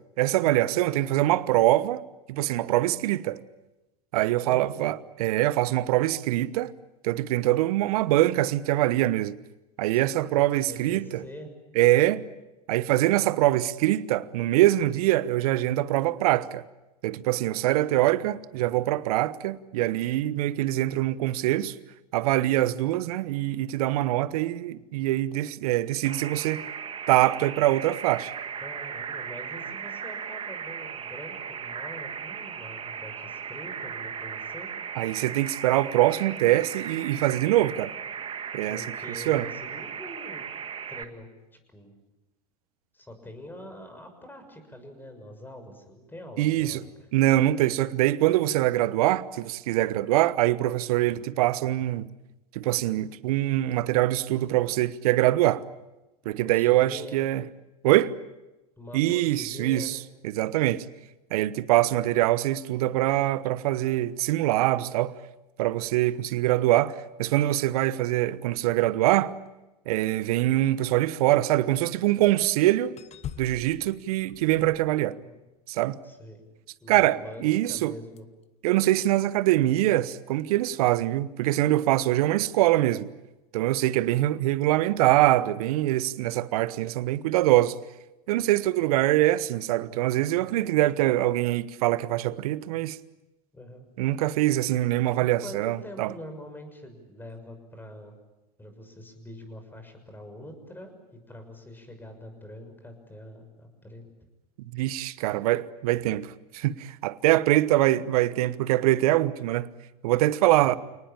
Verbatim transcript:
Essa avaliação eu tenho que fazer uma prova, tipo assim, uma prova escrita. Aí eu falo, fa- é, eu faço uma prova escrita, então tipo, tem toda uma, uma banca assim que te avalia mesmo. Aí essa prova escrita Entendi. é, aí fazendo essa prova escrita, no mesmo dia eu já agendo a prova prática. Então tipo assim, eu saio da teórica, já vou para a prática e ali meio que eles entram num consenso, avalia as duas, né, e, e te dá uma nota e, e aí dec- é, decide se você tá apto aí para outra faixa. Caramba, mas e se você acaba dando branco na hora ali, na atividade escrita, alguma coisa assim? Aí você tem que esperar o próximo teste e, e fazer de novo, cara. É assim que Porque funciona. esse não tem treino, tipo, só tem a, a prática ali, né, nas aulas, você não tem aula Isso. teórica. Não, não tem. Só que daí quando você vai graduar, se você quiser graduar, aí o professor ele te passa um, tipo assim, tipo um material de estudo para você que quer graduar. Porque daí eu acho que Tipo é. Oi? uma Isso, apostilinha, né? isso, exatamente. Aí ele te passa o material, você estuda para para fazer simulados, e tal, para você conseguir graduar. Mas quando você vai fazer, quando você vai graduar, é, vem um pessoal de fora, sabe? Como se fosse tipo um conselho do jiu-jitsu que, que vem para te avaliar, sabe? Sei. Na Cara, banca isso mesmo. eu não sei se nas academias, como que eles fazem, viu? Porque assim, onde eu faço hoje é uma escola mesmo. Então eu sei que é bem re- regulamentado, é bem, eles, nessa parte, assim, eles são bem cuidadosos. Eu não sei se todo lugar é assim, sabe? Então às vezes eu acredito que deve ter alguém aí que fala que é faixa preta, mas Aham. nunca fez assim nenhuma E quanto avaliação, tempo tal. normalmente leva para para você subir de uma faixa para outra e para você chegar da branca até a, a preta? Vixe, cara, vai, vai tempo. Até a preta vai, vai tempo, porque a preta é a última, né? Eu vou até te falar.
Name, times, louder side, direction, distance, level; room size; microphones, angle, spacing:
voice 1, 0.2-2.0 2.3-3.4 4.1-6.7 7.0-9.4 9.8-11.2 11.7-12.2 12.7-16.6 17.0-21.7 22.1-26.6 27.1-28.3 35.0-37.9 38.5-38.8 39.3-39.5 46.4-46.8 47.1-52.1 52.5-55.6 56.2-57.4 57.8-58.1 58.9-60.0 60.2-60.8 61.3-65.1 65.6-69.3 69.9-72.9 73.4-75.2 75.7-76.0 76.9-77.9 78.6-83.1 83.5-87.8 88.3-93.0 94.0-96.1 104.7-109.7 110.0-110.8, right 15 dB, 65° right, 1.1 m, -24 dB
voice 2, 9.9-10.4 10.6-11.5 28.6-34.7 38.7-40.5 40.9-41.3 41.7-42.0 42.9-46.9 56.4-57.2 58.8-59.9 75.0-75.4 76.0-76.4 76.8-78.3 93.5-93.9 95.2-98.2 98.6-104.0 110.6-110.8, left 1 dB, 10° left, 6.4 m, -44 dB
sound 1, 26.0-41.0, right 7 dB, 25° right, 1.8 m, -37 dB
sound 2, 72.0-72.5 73.0-75.4 78.2-78.4 79.4-79.6 80.0-80.2 85.0-85.1, left 9 dB, 30° left, 1.0 m, -44 dB
28.5 x 19.5 x 8.9 m
hypercardioid pair, 90°, 20 cm